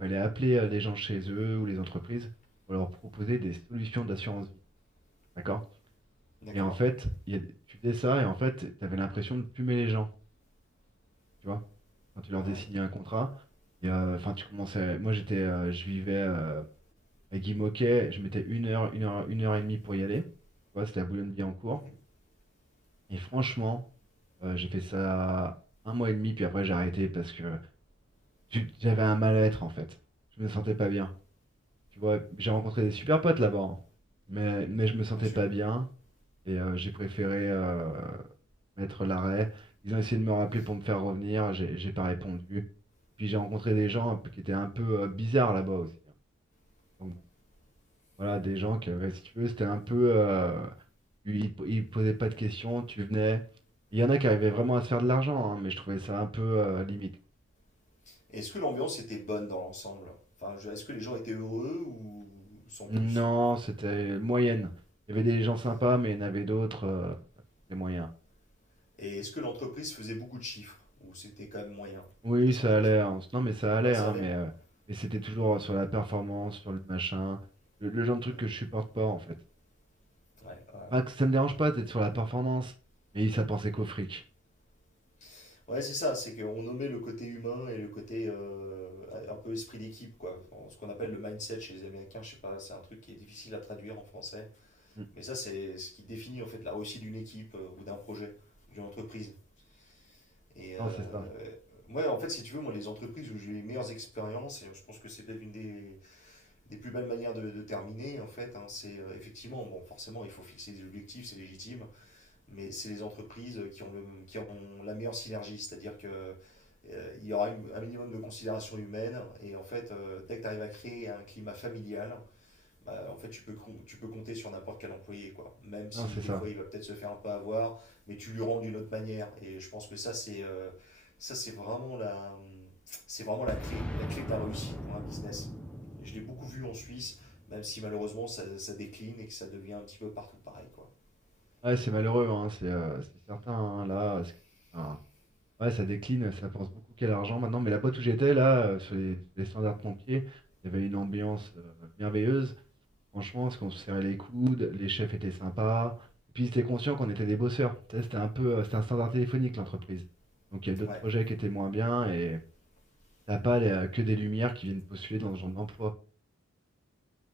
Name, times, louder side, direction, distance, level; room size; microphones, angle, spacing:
voice 1, 0.0-2.3 2.7-2.9 3.1-4.5 5.4-5.6 6.5-10.1 11.4-11.6 12.2-13.3 13.8-16.7 17.3-20.2 20.7-21.8 23.1-23.8 24.4-25.5 25.8-27.6 28.5-29.9 30.4-31.1 32.0-33.8 34.3-35.9 36.5-38.2 38.8-42.6 43.2-45.9 47.0-47.2 48.2-50.7 51.2-53.4 53.9-57.1 62.9-64.7 65.1-67.2 67.7-68.1 72.2-74.5 74.9-77.4 77.8-79.3 80.9-82.7 83.1-84.2 95.0-95.1 100.8-101.2 125.9-126.4 141.6-144.3 144.7-145.0 145.6-146.7 147.0-152.5 153.1-156.1 156.3-160.0 160.5-162.4 163.3-165.9, right 1 dB, 25° right, 1.1 m, -30 dB
voice 2, 6.4-6.8 12.4-12.6 21.7-21.9 32.5-32.9 35.1-35.5 58.1-63.2 69.0-72.1 72.5-72.8 73.8-74.3 75.4-75.6 78.3-78.5 80.4-81.0 85.2-94.5 95.2-98.3 98.7-99.3 100.6-122.2 122.8-135.5 136.0-140.9 160.8-161.0, equal, 35° left, 3.7 m, -39 dB
Boom, 133.5-138.1, equal, 5° left, 1.1 m, -40 dB
9.3 x 6.3 x 7.7 m
head